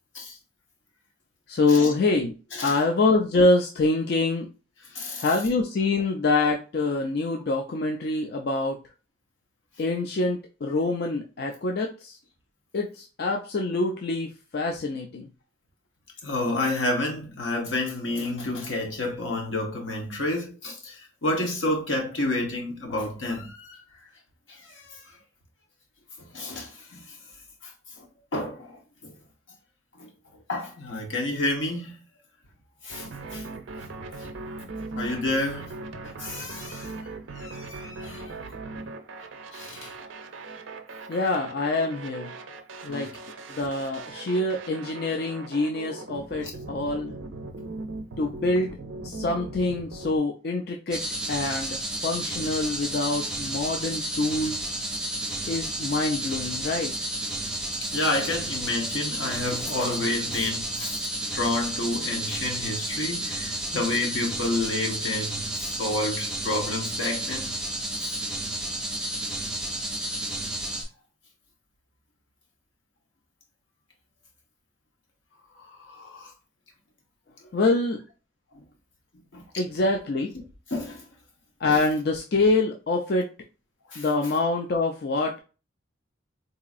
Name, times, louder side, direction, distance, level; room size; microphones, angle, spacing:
voice 1, 1.5-2.4 2.6-4.5 5.2-8.8 9.8-12.2 12.7-15.3 41.1-42.3 42.8-43.1 43.5-47.1 48.2-48.8 49.0-54.7 55.5-56.9 77.5-78.0 79.6-80.3 81.6-83.3 84.0-85.4, left 2 dB, 55° left, 0.4 m, -25 dB
voice 2, 4.9-5.2 16.2-23.8 24.5-25.0 26.3-27.0 28.0-28.1 28.3-29.1 30.0-30.1 30.5-31.9 32.8-33.4 34.9-35.7 36.2-36.9 37.4-38.3 39.5-39.9 42.9-43.1 57.9-61.0 61.3-67.5 68.0-68.2 75.6-76.3 79.3-79.4 80.7-81.0 83.9-84.0, left 2 dB, 85° left, 1.1 m, -30 dB
sound 1, 32.9-50.2, right 3 dB, 90° right, 0.5 m, -39 dB
sound 2, 50.9-70.8, right 1 dB, 5° right, 0.5 m, -31 dB
3.9 x 2.8 x 2.5 m
head